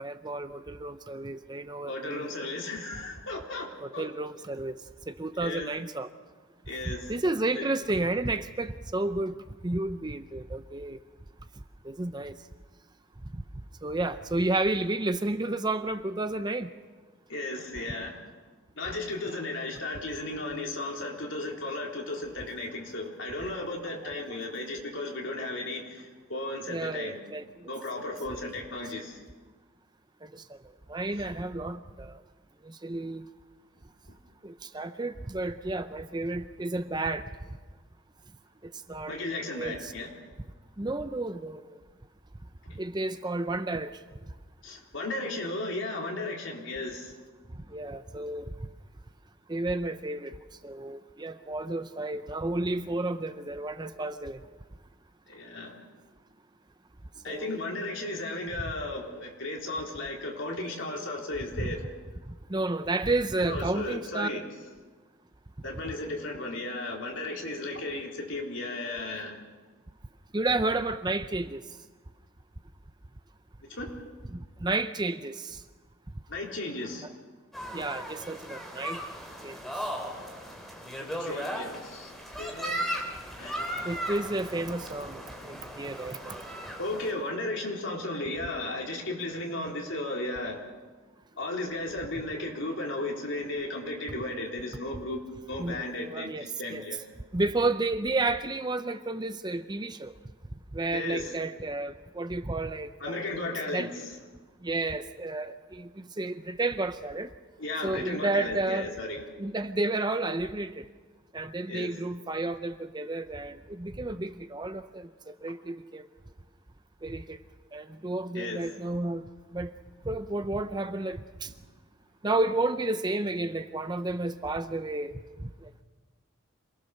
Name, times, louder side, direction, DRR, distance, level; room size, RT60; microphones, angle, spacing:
voice 1, 0.0-2.3 3.8-4.8 5.1-6.1 6.8-9.4 9.6-11.0 11.8-12.4 13.8-16.7 26.7-27.7 28.0-28.1 30.2-30.6 30.9-32.2 32.6-33.3 34.4-37.3 38.9-39.1 39.5-39.9 40.8-41.8 42.7-44.0 47.7-48.5 49.5-50.3 50.6-54.4 57.3-57.6 61.6-61.7 62.3-64.3 70.3-71.6 74.3-75.6 77.7-79.0 79.4-79.6 83.8-86.4 95.6-95.8 96.1-96.8 97.3-100.1 100.7-103.2 103.7-103.9 104.6-107.3 107.8-108.9 109.4-110.9 111.3-116.1 117.0-117.4 117.7-119.3 119.5-119.7 120.0-121.5 122.2-125.7, right 2 dB, 20° right, 10 dB, 0.6 m, -31 dB
voice 2, 1.9-4.1 5.4-5.7 6.7-7.1 7.6-7.7 17.3-18.2 18.8-27.2 27.6-29.2 39.1-40.1 42.7-42.8 44.6-47.1 55.3-55.8 57.2-61.9 63.5-64.4 65.6-69.4 73.6-73.9 76.3-77.2 81.0-83.9 86.8-90.7 91.4-95.2 95.5-97.0 100.9-101.3 103.0-104.2 107.6-109.2 111.7-111.9 118.3-118.6, left 2 dB, 60° left, 0 dB, 3.8 m, -35 dB
sound 1, 77.5-87.1, equal, ahead, 2.9 m, -37 dB
27.0 x 19.0 x 6.6 m, 1.3 s
head